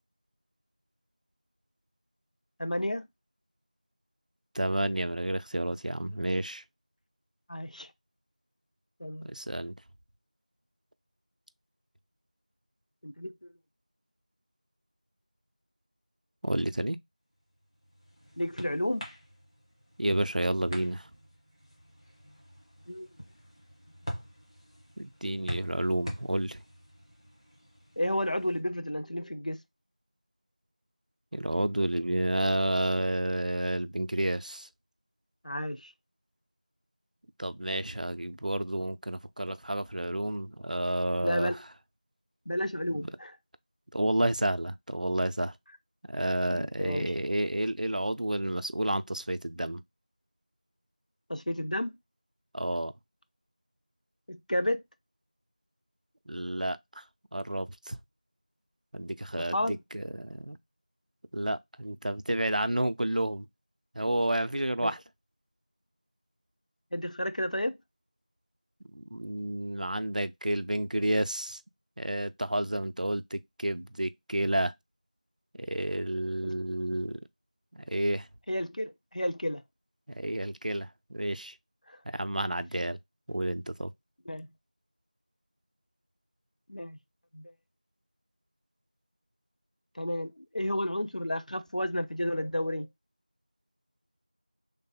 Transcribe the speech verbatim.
ثمانية. ثمانية من غير اختيارات يا عم، ماشي. عايش. تمام. اسألني. انت ليك في العلوم؟ قول لي تاني. ليك في العلوم؟ يا باشا يلا بينا. اديني العلوم، قول لي. ايه هو العضو اللي بيفرز الانسولين في الجسم؟ العضو اللي بي... آه، البنكرياس. عايش. طب ماشي، هجيب برضه ممكن افكر لك في حاجة في العلوم. آه... لا بل... بلاش علوم. طب والله سهلة، طب والله سهلة. آه... ايه ايه ايه العضو المسؤول عن تصفية الدم؟ تصفية الدم؟ اه الكبد. لا قربت. اديك أخ... اديك آه... لا انت بتبعد عنهم كلهم، هو يعني مفيش غير واحدة. ادي اختيارات كده طيب. عندك البنكرياس، الطحال زي ما انت قلت، الكبد، الكلى، ال... ايه هي الكلى هي الكلى هي الكلى ماشي يا عم، هنعديها لك. قول انت. طب ماشي ماشي تمام. ايه هو العنصر الاخف وزنا في الجدول الدوري؟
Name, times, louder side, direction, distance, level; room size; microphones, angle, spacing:
voice 1, 2.6-3.1 7.5-7.9 9.0-9.3 13.0-13.5 18.4-19.1 22.9-23.1 28.0-29.6 35.4-35.9 41.2-41.6 42.5-43.4 46.5-47.1 51.3-52.0 54.3-54.8 59.4-59.8 64.8-64.9 66.9-67.8 76.4-76.6 78.5-79.6 81.9-82.0 84.3-84.5 86.7-87.0 87.3-87.5 90.0-92.9, left 1 dB, 75° left, 0.5 m, -32 dB
voice 2, 4.5-6.6 9.2-9.7 16.4-17.0 20.0-21.1 25.0-26.6 31.3-34.7 37.4-41.6 42.9-43.0 43.9-45.5 46.1-49.8 52.5-52.9 56.3-57.0 57.3-58.0 58.9-60.6 61.3-63.5 63.9-65.0 68.9-71.6 72.0-74.7 75.6-77.2 77.7-78.3 80.1-81.6 82.1-83.0 83.3-83.9, right 1 dB, 85° right, 0.4 m, -30 dB
sound 1, 17.5-28.6, equal, 45° left, 1.3 m, -45 dB
3.3 x 2.1 x 4.1 m
figure-of-eight pair, 180°, 4 cm